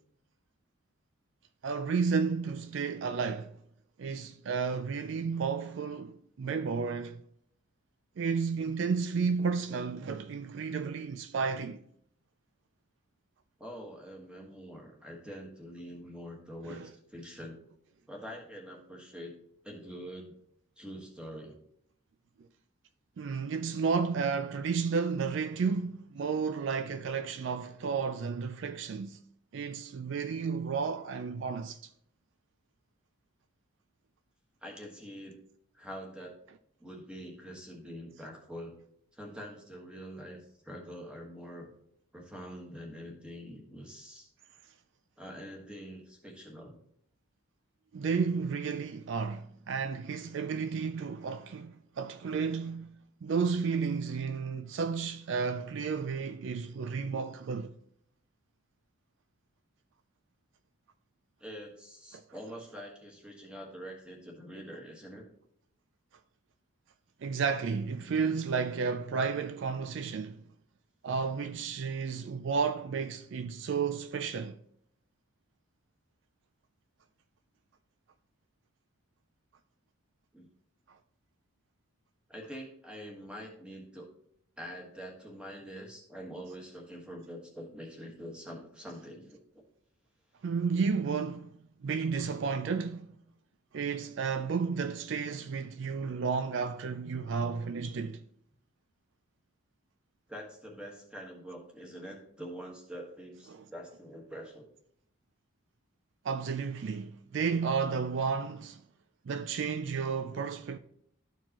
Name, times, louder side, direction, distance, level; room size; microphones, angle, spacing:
voice 1, 1.6-3.5 4.0-7.2 8.2-11.8 16.6-16.9 23.2-29.2 29.5-31.8 47.9-52.9 53.2-57.7 62.1-62.2 67.2-70.4 71.0-74.6 90.4-91.5 91.8-93.1 93.7-98.2 103.5-103.6 106.2-108.8 109.3-110.8, right 5 dB, 55° right, 0.3 m, -32 dB
voice 2, 13.6-17.6 18.1-19.4 19.6-20.3 20.8-21.6 34.6-35.4 35.7-36.4 36.8-38.7 39.1-41.7 42.1-44.3 45.2-46.8 61.4-65.2 80.3-80.4 82.3-84.1 84.6-89.6 100.3-104.7, equal, 5° right, 1.3 m, -45 dB
12.5 x 4.6 x 2.9 m
head